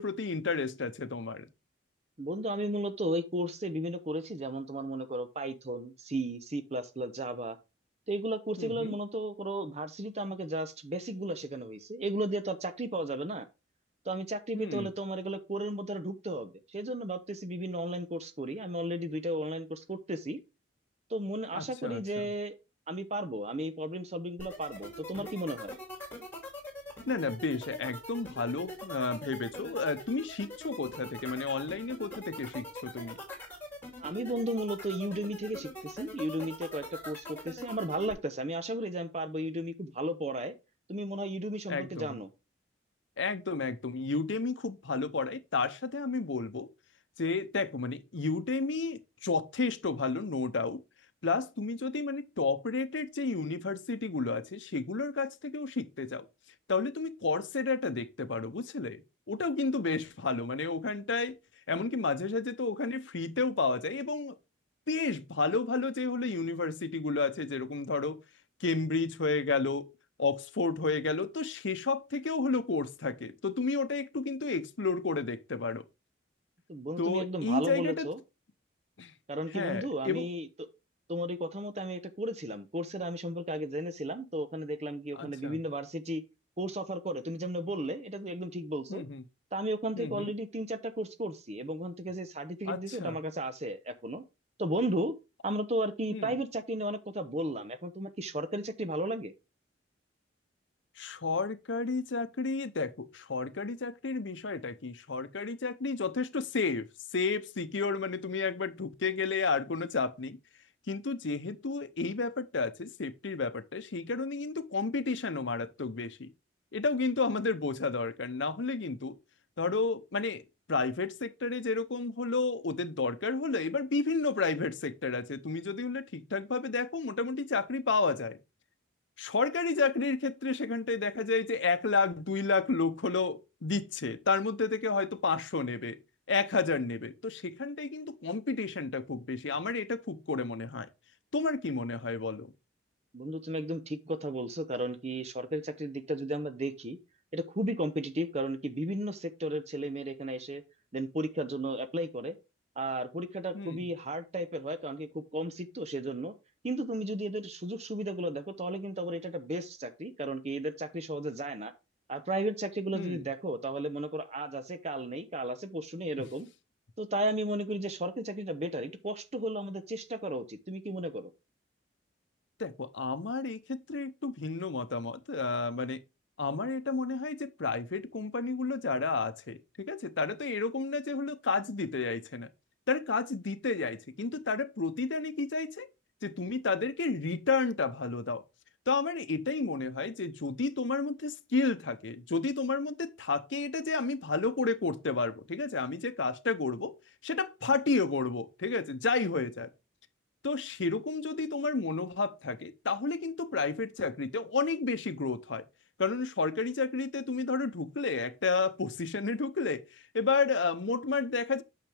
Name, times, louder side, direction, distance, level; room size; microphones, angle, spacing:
voice 1, 0.0-1.5 8.6-8.9 14.5-14.9 21.5-22.0 27.1-33.2 41.7-42.2 43.2-46.7 47.2-50.8 51.2-56.3 56.7-59.0 59.3-61.4 61.7-64.4 64.9-68.2 68.6-69.9 70.2-75.8 77.0-78.1 79.0-79.1 79.5-80.3 85.2-85.6 88.9-89.2 90.0-90.3 92.7-93.1 96.1-96.3 101.0-106.9 107.1-110.4 110.9-116.3 116.7-119.2 119.6-128.4 129.2-136.0 136.3-140.9 141.3-142.5 153.5-153.8 162.9-163.2 172.6-176.0 176.4-182.5 182.9-185.9 186.2-188.4 188.9-196.9 197.2-199.7 200.4-205.6 206.0-209.8 210.1-211.6, left 4 dB, 75° left, 0.7 m, -31 dB
voice 2, 2.2-7.6 8.1-13.5 14.0-20.4 21.1-22.5 22.9-25.7 34.0-40.5 40.9-42.3 76.7-78.2 79.3-80.5 81.1-86.2 86.6-89.0 89.5-94.2 94.6-95.2 95.4-99.3 143.1-147.0 147.3-150.6 150.9-152.4 152.8-156.3 156.6-161.7 162.1-166.5 167.0-171.3, right 1 dB, 35° right, 0.9 m, -34 dB
sound 1, 24.4-38.1, left 1 dB, 10° left, 2.7 m, -43 dB
9.0 x 5.9 x 3.4 m
head